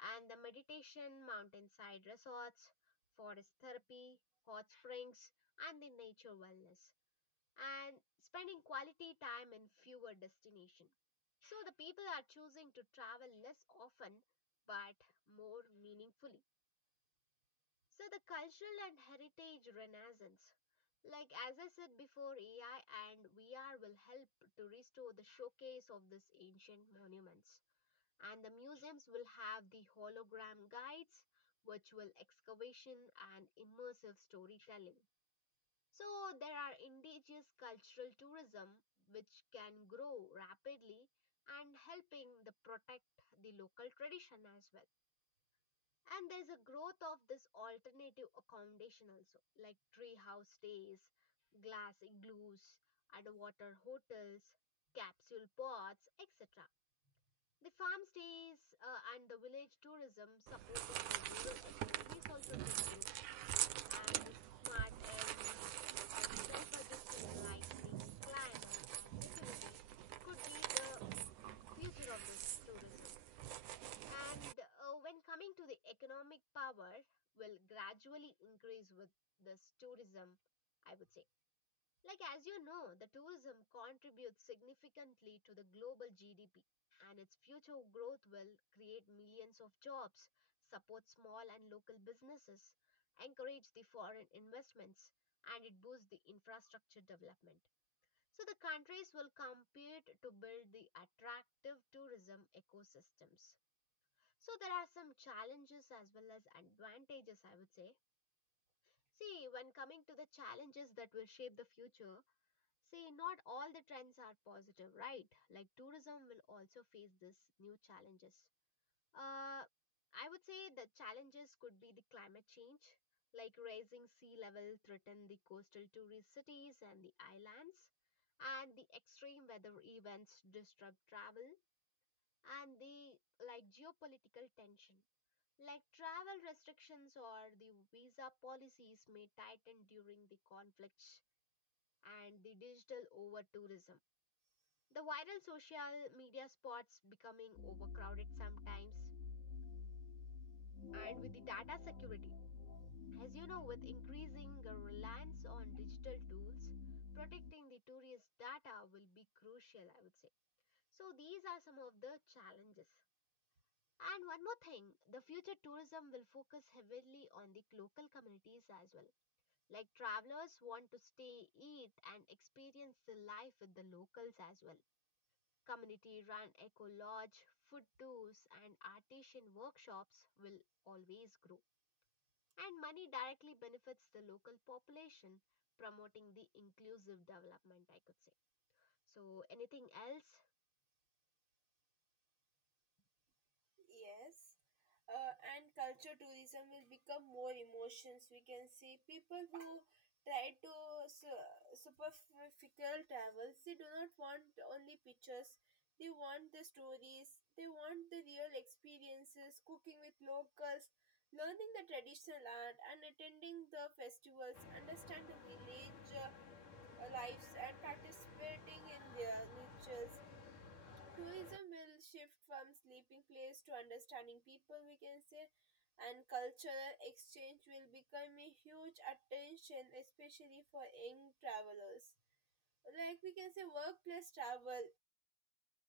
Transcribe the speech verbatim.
and the meditation, mountainside resorts, forest therapy, hot springs, and the nature wellness, and spending quality time in fewer destinations. So the people are choosing to travel less often but more meaningfully. So the cultural and heritage renaissance. Like as I said before, A I and V R will help to restore the showcase of these ancient monuments. And the museums will have the hologram guides, virtual excavation, and immersive storytelling. So there are indigenous cultural tourism which can grow rapidly and helping the protect the local tradition as well. And there's a growth of this alternative accommodation also, like tree house stays, glass igloos, underwater hotels, capsule pods, et cetera. The farm stays uh, and the village tourism supporting the rural economies also will grow, and the smart L E Ds, self-adjusting lighting, climate and security could be the future of this tourism. And uh, when coming to the economic power will gradually increase with this tourism, I would say. Like as you know, the tourism contributes significantly to the global G D P, and its future growth will create millions of jobs, support small and local businesses, encourage the foreign investments, and it boosts the infrastructure development. So the countries will compete to build the attractive tourism ecosystems. So there are some challenges as well as advantages, I would say. See, when coming to the challenges that will shape the future, see, not all the trends are positive, right? Like tourism will also face this new challenges. Uh, I would say the challenges could be the climate change, like rising sea level threaten the coastal tourist cities and the islands, and the extreme weather events disrupt travel, and the like geopolitical tension. Like travel restrictions or the visa policies may tighten during the conflicts, and the digital over tourism. The viral social media spots becoming overcrowded sometimes, and with the data security. As you know, with increasing reliance on digital tools, protecting the tourist data will be crucial, I would say. So, these are some of the challenges. And one more thing, the future tourism will focus heavily on the local communities as well. Like travelers want to stay, eat, and experience the life with the locals as well. Community run eco lodge, food tours, and artisan workshops will always grow. And money directly benefits the local population, promoting the inclusive development, I could say. So, anything else? Yes. Uh, and culture tourism will become more emotions. We can see people who try to su- superficial travels. They do not want only pictures. They want the stories. They want the real experiences. Cooking with locals, learning the traditional art, and attending the festivals. Understand the village uh, lives and participating in their rituals. Tourism will shift from sleeping place to understanding people, we can say, and cultural exchange will become a huge attention, especially for young travelers. Like we can say, workplace travel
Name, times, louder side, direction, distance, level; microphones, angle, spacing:
voice 1, 0.0-2.7 3.2-4.2 4.5-5.3 5.6-6.9 7.6-8.0 8.3-10.9 11.4-14.2 14.7-16.4 18.0-20.5 21.0-27.6 28.2-31.2 31.6-35.1 35.9-41.1 41.5-44.9 46.1-49.3 49.6-51.0 51.5-52.8 53.1-54.5 54.9-56.7 57.6-63.1 63.9-65.8 66.1-69.8 70.2-71.0 71.7-73.1 74.1-77.1 77.3-79.1 79.4-80.4 80.9-81.2 82.0-86.6 86.9-90.3 90.7-95.1 95.4-97.6 98.3-103.5 104.2-108.0 109.2-112.2 112.9-118.5 119.1-119.7 120.1-123.0 123.3-127.9 128.4-131.6 132.4-135.0 135.6-141.2 142.0-144.0 144.9-149.1 150.9-152.3 153.1-156.7 157.1-160.3 160.9-163.0 164.0-169.1 169.7-174.8 175.7-181.6 182.6-185.4 185.8-188.3 188.8-190.5, left 5 dB, 30° left, 5.8 m, -53 dB
sound 1, 60.5-74.5, right 13 dB, 70° right, 2.0 m, -45 dB
sound 2, 147.6-157.5, left 5 dB, 90° left, 6.5 m, -50 dB
voice 2, 193.9-194.3 195.1-205.6 206.0-207.3 207.6-210.9 211.3-216.4 217.0-220.2 221.2-225.5 226.0-232.1 232.8-234.9, right 2 dB, 30° right, 5.3 m, -50 dB
sound 3, 214.5-221.6, left 4 dB, 55° left, 5.1 m, -57 dB
omnidirectional pair, 4.5 m